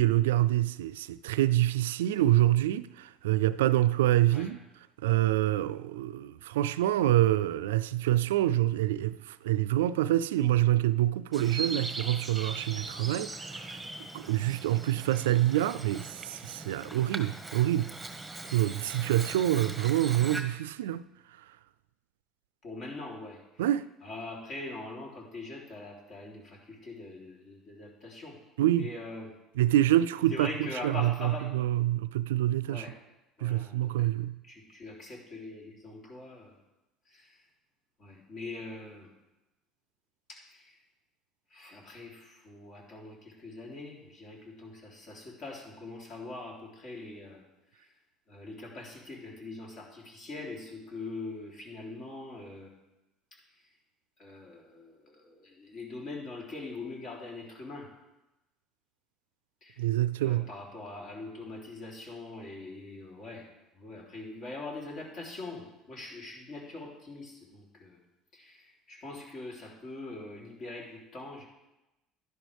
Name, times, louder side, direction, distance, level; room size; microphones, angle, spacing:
voice 1, 0.0-4.6 5.0-13.8 14.1-17.9 18.4-21.0 23.6-23.9 28.6-28.9 29.6-32.9 33.4-34.4 59.8-60.5, right 14 dB, 90° right, 0.3 m, -26 dB
Bird vocalization bird call bird song, 11.3-20.4, right 2 dB, 5° right, 1.4 m, -40 dB
voice 2, 22.6-23.4 24.0-28.4 28.8-29.3 30.3-31.5 32.6-32.9 33.4-34.1 34.5-36.5 37.1-37.4 38.0-39.1 40.3-40.7 41.5-47.4 48.3-52.7 54.2-57.9 59.6-59.8 60.2-63.5 63.7-68.0 68.3-71.4, left 2 dB, 50° left, 3.3 m, -42 dB
11.5 x 11.0 x 3.5 m
hypercardioid pair, 80°, 0 cm